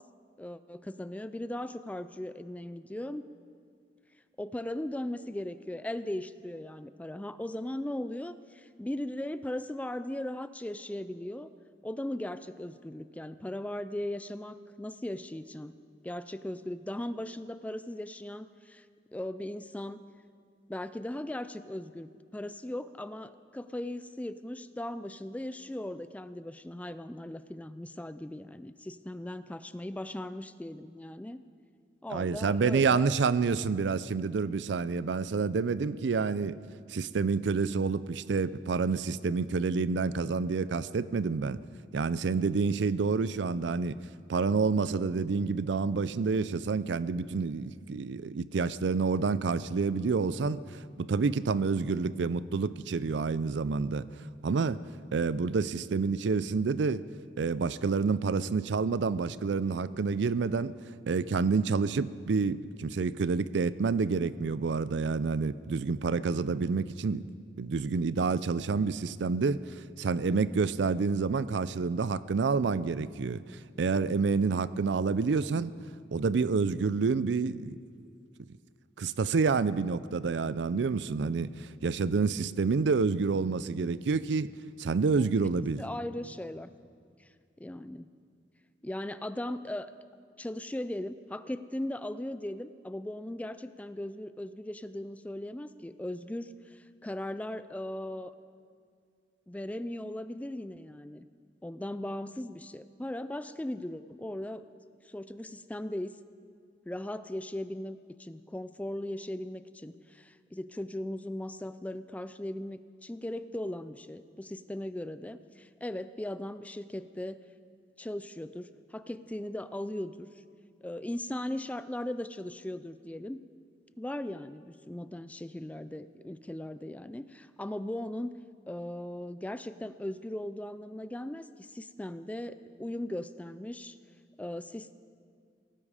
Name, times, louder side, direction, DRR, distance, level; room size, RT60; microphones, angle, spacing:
voice 1, 0.4-3.3 4.4-11.5 11.8-15.8 16.0-18.9 19.1-20.0 20.7-31.4 32.0-33.1 85.2-85.3 85.8-86.7 87.2-87.3 87.6-88.1 88.8-89.9 90.4-98.3 99.5-101.3 101.6-104.6 105.0-106.2 106.9-117.4 118.0-120.3 120.8-123.4 124.0-128.4 128.7-134.0 134.4-134.9, left 1 dB, 10° left, 13 dB, 0.3 m, -38 dB
voice 2, 32.1-36.6 36.9-41.6 41.9-44.0 44.3-54.1 54.4-54.8 55.1-57.0 57.4-60.7 61.1-67.3 67.6-73.4 73.8-75.7 76.1-77.8 79.0-85.8, right 4 dB, 75° right, 17 dB, 0.4 m, -28 dB
17.5 x 15.0 x 4.9 m, 2.2 s
head